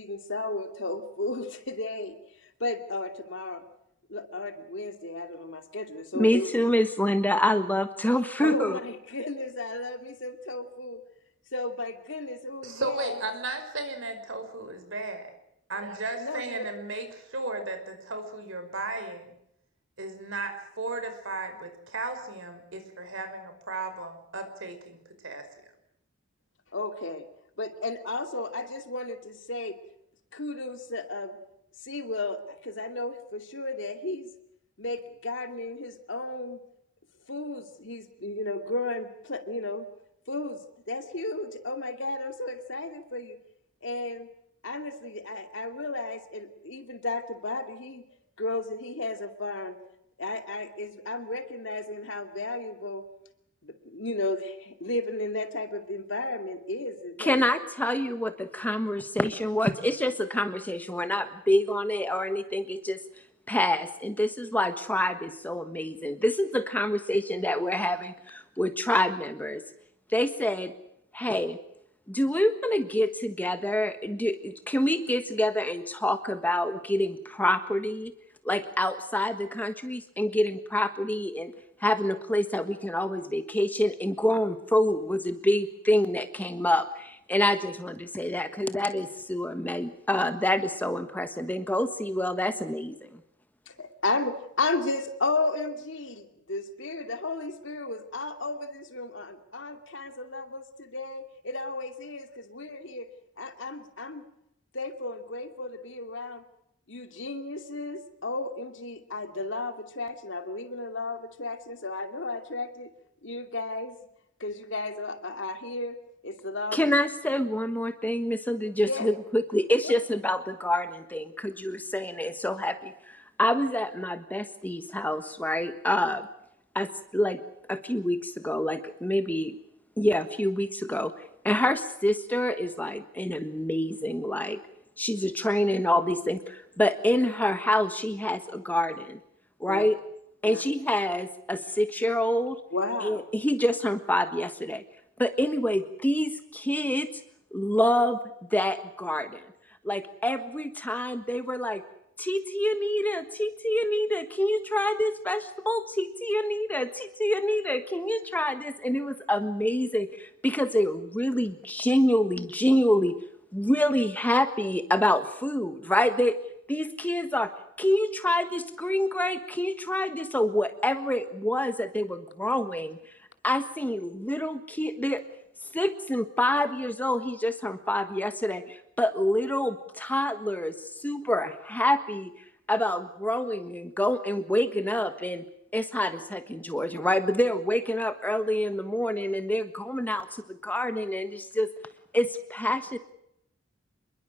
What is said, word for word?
Eating sourdough food today, but or tomorrow, or Wednesday. I don't know, my schedule is so Me good. too, Miss Linda. I love tofu. Oh my goodness, I love me some tofu. So my goodness. Oh, so yes. wait, I'm not saying that tofu is bad. I'm just no, saying no. to make sure that the tofu you're buying is not fortified with calcium if you're having a problem uptaking potassium. Okay, but and also I just wanted to say kudos to uh, Sewell, because I know for sure that he's make gardening his own foods. He's you know growing you know foods. That's huge. Oh my God, I'm so excited for you. And honestly, I, I realize, and even Doctor Bobby, he grows and he has a farm. I, I is I'm recognizing how valuable, you know, living in that type of environment is. Can I tell you what the conversation was? It's just a conversation. We're not big on it or anything. It just passed. And this is why Tribe is so amazing. This is the conversation that we're having with Tribe members. They said, hey, do we want to get together? Do, can we get together and talk about getting property like outside the countries and getting property and having a place that we can always vacation, and growing food was a big thing that came up. And I just wanted to say that because that is so amazing. Uh, that is so impressive. Then go Sewell. That's amazing. I'm I'm just O M G. The Spirit, the Holy Spirit was all over this room on all kinds of levels today. It always is because we're here. I, I'm I'm thankful and grateful to be around you geniuses. O M G, I, the law of attraction. I believe in the law of attraction, so I know I attracted you guys because you guys are, are here. It's the law. Can I say one more thing, Miss Linda, just yeah. really quickly? It's just about the garden thing because you were saying it. So happy. I was at my bestie's house, right? Uh, I like a few weeks ago, like maybe yeah, a few weeks ago, and her sister is like an amazing, like she's a trainer and all these things. But in her house, she has a garden, right? And she has a six-year-old. Wow. And he just turned five yesterday. But anyway, these kids love that garden. Like every time they were like, Titi Anita, Titi Anita, can you try this vegetable? Titi Anita, Titi Anita, can you try this? And it was amazing because they were really genuinely, genuinely, really happy about food, right? They, these kids are, can you try this green grape? Can you try this? Or whatever it was that they were growing. I seen little kids, they're six and five years old. He just turned five yesterday. But little toddlers super happy about growing and going and waking up. And it's hot as heck in Georgia, right? But they're waking up early in the morning and they're going out to the garden, and it's just, it's passion.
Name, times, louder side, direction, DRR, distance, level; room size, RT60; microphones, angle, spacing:
voice 1, 0.0-2.2 2.6-3.6 4.1-6.5 8.4-11.0 11.5-13.2 16.2-16.7 26.7-27.3 27.6-29.8 30.3-31.4 31.8-34.3 34.8-36.6 37.3-39.8 40.3-40.6 40.9-43.4 43.8-44.3 44.6-48.0 48.4-49.8 50.2-53.0 53.6-57.3 93.7-103.1 103.4-104.2 104.7-106.4 106.9-112.9 113.2-114.0 114.4-116.0 116.2-116.8 118.8-119.1 119.8-119.9 139.7-139.8 140.4-140.6 142.7-143.3, left 2 dB, 65° left, 7 dB, 2.6 m, -33 dB
voice 2, 6.1-8.8 57.2-63.0 63.5-69.6 70.1-70.7 71.1-71.6 72.1-78.1 78.4-81.5 81.8-93.2 116.7-126.3 126.7-127.4 127.7-129.5 130.0-131.1 131.4-134.6 135.0-139.2 139.6-140.0 140.4-142.6 143.0-144.8 145.2-147.1 147.5-148.2 148.5-149.4 149.8-151.8 152.2-163.2 163.5-166.4 166.7-167.5 167.8-173.0 173.4-175.2 175.7-182.3 182.7-185.4 185.7-191.7 192.1-193.0, left 1 dB, 10° left, 9 dB, 1.4 m, -27 dB
voice 3, 12.6-15.3 15.7-19.3 20.0-25.0 25.2-25.4, right 2 dB, 70° right, 8 dB, 5.4 m, -35 dB
27.0 x 22.5 x 6.4 m, 0.75 s
head